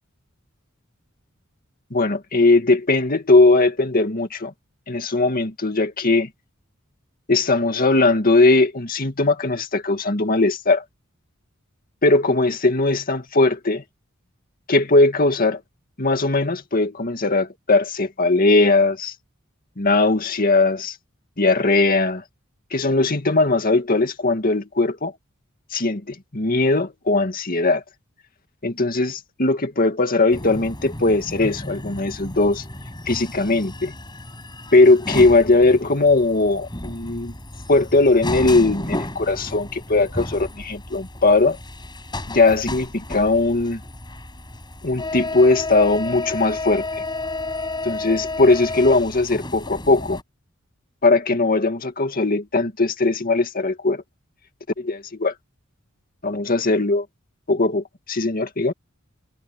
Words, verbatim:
Bueno, eh, depende, todo va a depender mucho en estos momentos, ya que estamos hablando de un síntoma que nos está causando malestar, pero como este no es tan fuerte, ¿qué puede causar? Más o menos puede comenzar a dar cefaleas, náuseas, diarrea, que son los síntomas más habituales cuando el cuerpo siente miedo o ansiedad. Entonces, lo que puede pasar habitualmente puede ser eso, alguno de esos dos físicamente, pero que vaya a haber como un fuerte dolor en el, en el corazón que pueda causar, un ejemplo, un paro, ya significa un, un tipo de estado mucho más fuerte. Entonces, por eso es que lo vamos a hacer poco a poco, para que no vayamos a causarle tanto estrés y malestar al cuerpo. Entonces, ya es igual, vamos a hacerlo poco a poco. Sí, señor, diga.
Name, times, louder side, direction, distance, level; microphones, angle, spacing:
voice 1, 1.9-4.5 4.9-6.3 7.3-10.8 12.0-13.8 14.7-15.6 16.0-19.1 19.8-21.0 21.4-22.2 22.7-25.1 25.7-27.8 28.6-32.6 33.1-34.0 34.7-37.3 37.7-41.6 42.3-43.8 44.8-46.9 47.8-50.2 51.0-54.0 54.8-55.3 56.2-57.0 57.5-58.7, left 3 dB, 45° left, 2.2 m, -19 dB
sound 1, 30.3-50.2, left 2 dB, 20° left, 7.0 m, -32 dB
head